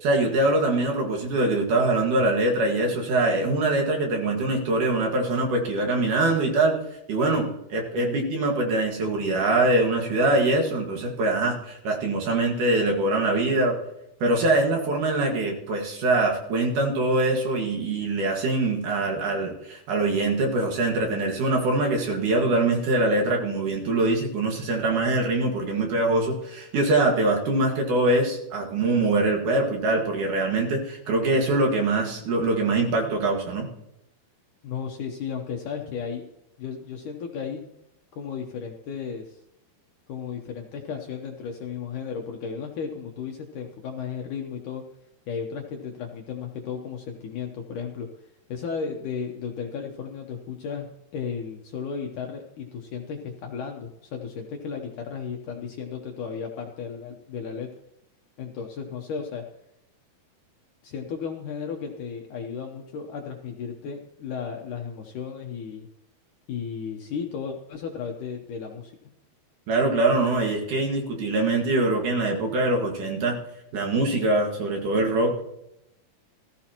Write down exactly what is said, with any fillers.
O sea, yo te hablo también a propósito de que tú estabas hablando de la letra y eso, o sea, es una letra que te cuenta una historia de una persona pues que iba caminando y tal, y bueno, es, es víctima pues de la inseguridad de una ciudad y eso, entonces pues ajá, lastimosamente le cobran la vida, pero o sea, es la forma en la que pues, o sea, cuentan todo eso y, y le hacen al, al, al oyente pues, o sea, entretenerse de una forma que se olvida totalmente de la letra, como bien tú lo dices, que uno se centra más en el ritmo porque es muy pegajoso. Y o sea, te vas tú más que todo es a cómo mover el cuerpo y tal, porque realmente creo que eso es lo que más, lo, lo que más impacto causa, ¿no? No, sí, sí, aunque sabes que hay, yo, yo siento que hay como diferentes, como diferentes canciones dentro de ese mismo género, porque hay unas que, como tú dices, te enfocan más en el ritmo y todo, y hay otras que te transmiten más que todo como sentimientos. Por ejemplo, esa de, de, de Hotel California, tú escuchas el solo de guitarra y tú sientes que está hablando, o sea, tú sientes que las guitarras ahí están diciéndote todavía parte de la, de la letra. Entonces, no sé, o sea, siento que es un género que te ayuda mucho a transmitirte la- las emociones y, y sí, todo eso a través de, de la música. Claro, claro, no, y es que indiscutiblemente yo creo que en la época de los ochenta la música, sobre todo el rock,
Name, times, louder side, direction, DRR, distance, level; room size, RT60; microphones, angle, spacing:
voice 1, 0.0-6.8 7.1-13.7 14.2-33.7 69.7-73.4 73.7-75.4, right 2 dB, 55° right, 1 dB, 3.1 m, -23 dB
voice 2, 34.6-36.3 36.6-37.6 38.1-39.4 40.1-44.8 45.3-48.1 48.5-57.7 58.4-59.4 60.8-65.9 66.5-68.9, left 6 dB, 70° left, 2 dB, 2.1 m, -34 dB
18.5 x 14.5 x 3.0 m, 0.83 s
omnidirectional pair, 4.6 m